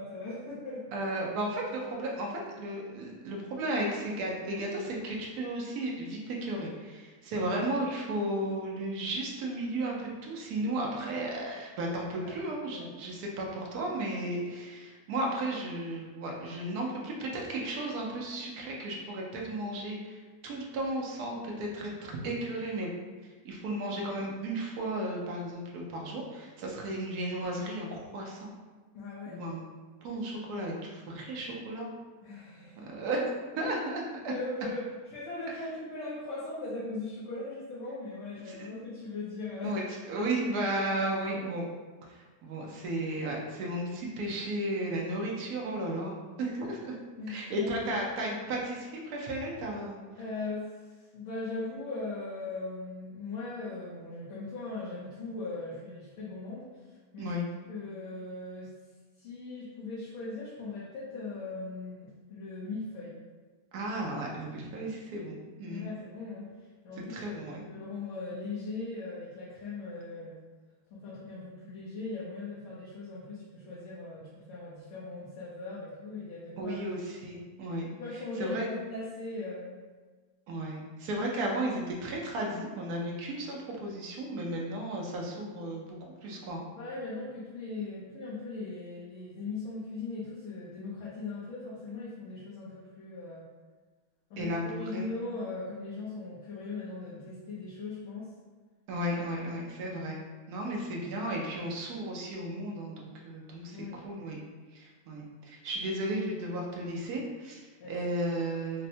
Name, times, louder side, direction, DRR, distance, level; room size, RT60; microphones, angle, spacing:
voice 1, 0.0-0.8 7.4-7.5 12.1-12.4 12.7-12.9 28.9-29.4 32.2-32.9 33.6-33.7 34.3-34.8 35.1-39.8 47.2-47.9 50.2-56.7 57.1-57.3 57.7-58.7 59.2-63.2 65.7-66.5 66.8-67.4 67.6-70.4 70.9-76.8 78.0-79.8 86.8-93.5 94.3-98.3 103.7-104.0 107.8-107.9, left 3 dB, 65° left, -7 dB, 1.0 m, -39 dB
voice 2, 0.9-22.9 23.4-28.5 29.3-29.6 30.0-31.9 32.8-33.2 33.6-34.3 35.5-35.6 38.4-38.7 39.6-41.6 42.0-47.0 47.3-50.0 57.2-57.5 63.7-65.9 67.1-67.6 76.6-77.9 78.4-78.6 80.5-85.9 86.2-86.6 94.4-95.1 98.9-100.2 100.5-104.4 104.7-107.6 107.9-108.9, right 1 dB, 85° right, -2 dB, 1.2 m, -34 dB
4.3 x 2.1 x 2.7 m, 1.4 s
omnidirectional pair, 1.6 m